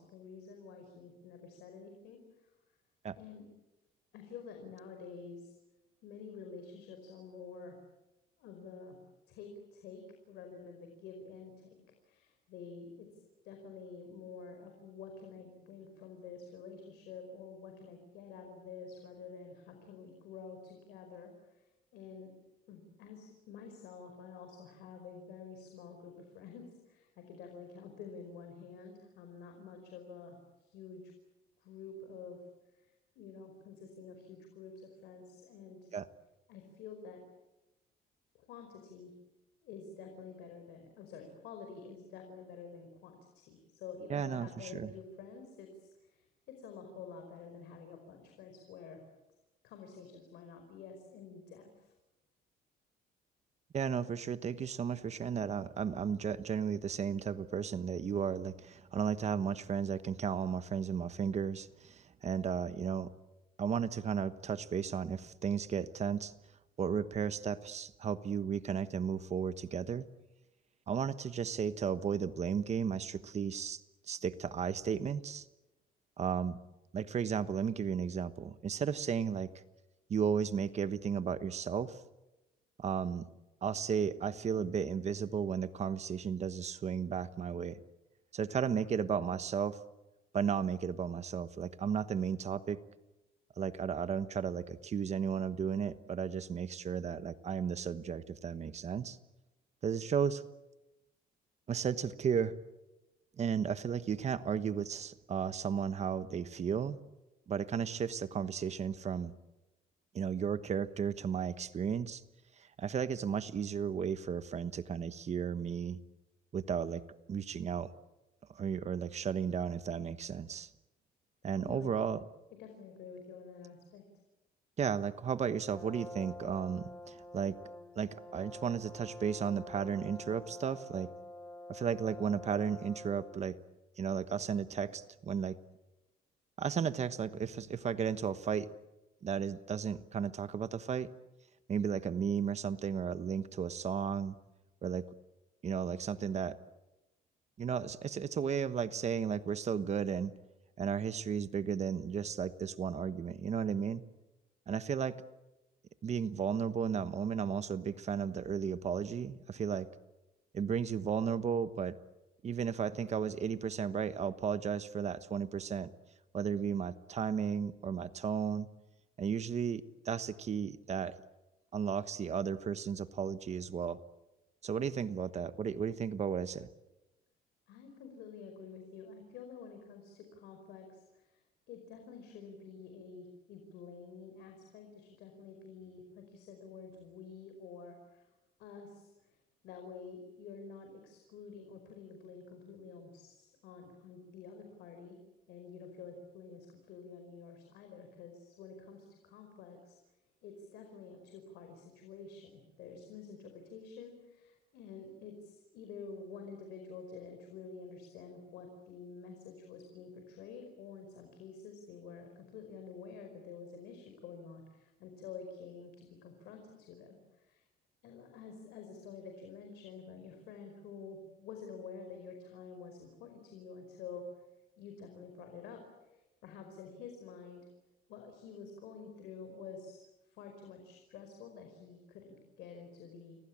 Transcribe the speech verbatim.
the reason why he never said anything. Yeah. And I feel that nowadays many relationships are more of the take take rather than the give and take. They it's definitely more of what can I bring from this relationship or what can I get out of this rather than how can we grow together. And as myself, I also have a very small group of friends. I could definitely count them in one hand. I'm not much of a huge group of, you know, consisting of huge groups of friends. And yeah. I feel that quantity is definitely better than, I'm sorry, quality is definitely better than quantity. So even Yeah, if I no, have for very sure. few friends, it's it's a lo- whole lot better than having a bunch of friends where conversations might not be as in depth. Yeah, no, for sure. Thank you so much for sharing that. I, I'm I'm ge- genuinely the same type of person that you are. Like, I don't like to have much friends. I can count all my friends in my fingers, and uh, you know, I wanted to kind of touch base on if things get tense, what repair steps help you reconnect and move forward together. I wanted to just say to avoid the blame game, I strictly s- stick to I statements. Um, like for example, let me give you an example. Instead of saying like you always make everything about yourself, um, I'll say I feel a bit invisible when the conversation doesn't swing back my way. So I try to make it about myself, but not make it about myself. Like I'm not the main topic. Like I, don't- I don't try to like accuse anyone of doing it, but I just make sure that like I am the subject, if that makes sense. Because it shows a sense of care. And I feel like you can't argue with uh, someone how they feel, but it kind of shifts the conversation from you know your character to my experience. I feel like it's a much easier way for a friend to kind of hear me without like reaching out or, or like shutting down, if that makes sense. And Yeah, overall, I definitely agree with you on that aspect. yeah, like how about yourself? What do you think? Um, like like I just wanted to touch base on the pattern interrupt stuff. Like I feel like like when a pattern interrupt, like you know, like I'll send a text when like I send a text like if if I get into a fight that is doesn't kind of talk about the fight, maybe like a meme or something or a link to a song or like you know like something that you know it's it's, it's a way of like saying like we're still good and and our history is bigger than just like this one argument. You know what I mean? And I feel like being vulnerable in that moment, I'm also a big fan of the early apology. I feel like it brings you vulnerable, but even if I think I was eighty percent right, I'll apologize for that twenty percent, whether it be my timing or my tone. And usually that's the key that unlocks the other person's apology as well. So what do you think about that? What do you, what do you think about what I said? I completely agree with you. I feel that when it comes to conflicts, it definitely shouldn't be a, a blaming aspect. It should definitely be, like you said, the words we or us. That way, you're not excluding or putting the blame completely on s- on on the other party, and you don't feel like the blame is completely on yours either. Because when it comes to conflicts, it's definitely a two-party situation. There's misinterpretation, and it's either one individual didn't really understand what the message was being portrayed, or in some cases, they were completely unaware that there was an issue going on until it came to be confronted to them. And as as the story that you mentioned about your friend who wasn't aware that your time was important to you until you definitely brought it up. Perhaps in his mind, what he was going through was far too much stressful that he couldn't get into the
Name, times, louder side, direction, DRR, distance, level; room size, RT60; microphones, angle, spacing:
voice 1, 0.0-2.5 3.1-3.4 4.1-5.5 6.0-7.8 8.4-9.0 9.3-10.0 10.3-11.7 12.0-21.6 21.9-22.3 22.7-31.0 31.6-32.4 32.7-35.9 36.5-37.2 38.3-39.1 39.6-46.2 46.6-49.0 49.6-51.9 121.5-121.9 122.6-124.0 177.7-188.3 188.6-189.4 189.6-195.2 195.5-200.0 200.4-217.6 218.0-224.2 224.8-227.7 228.1-230.0 230.3-233.3, left 5 dB, 85° left, 5 dB, 5.0 m, -49 dB
voice 2, 44.1-44.9 53.7-63.1 63.6-66.3 66.8-70.1 70.9-73.8 74.1-75.4 76.2-76.6 76.9-79.5 80.1-82.0 82.8-83.2 83.6-87.8 88.3-89.8 90.3-92.8 93.6-99.2 99.8-100.4 101.7-102.5 103.4-107.0 107.5-109.3 110.1-112.2 112.6-116.0 116.5-117.0 117.3-117.9 118.5-120.7 121.4-122.2 124.8-127.6 127.9-131.1 131.7-133.6 134.0-135.6 136.6-138.7 139.2-141.1 141.7-144.4 144.8-145.0 145.6-146.6 147.6-150.3 150.8-154.0 154.7-155.1 156.0-159.9 160.5-162.0 162.4-165.9 166.3-168.7 169.2-171.2 171.7-174.0 174.6-176.7, right 7 dB, 40° right, 13 dB, 1.3 m, -34 dB
Brass instrument, 125.7-133.5, left 1 dB, 10° left, 1.7 m, -48 dB
29.5 x 22.0 x 8.7 m, 1.0 s
cardioid pair, 110°, 17 cm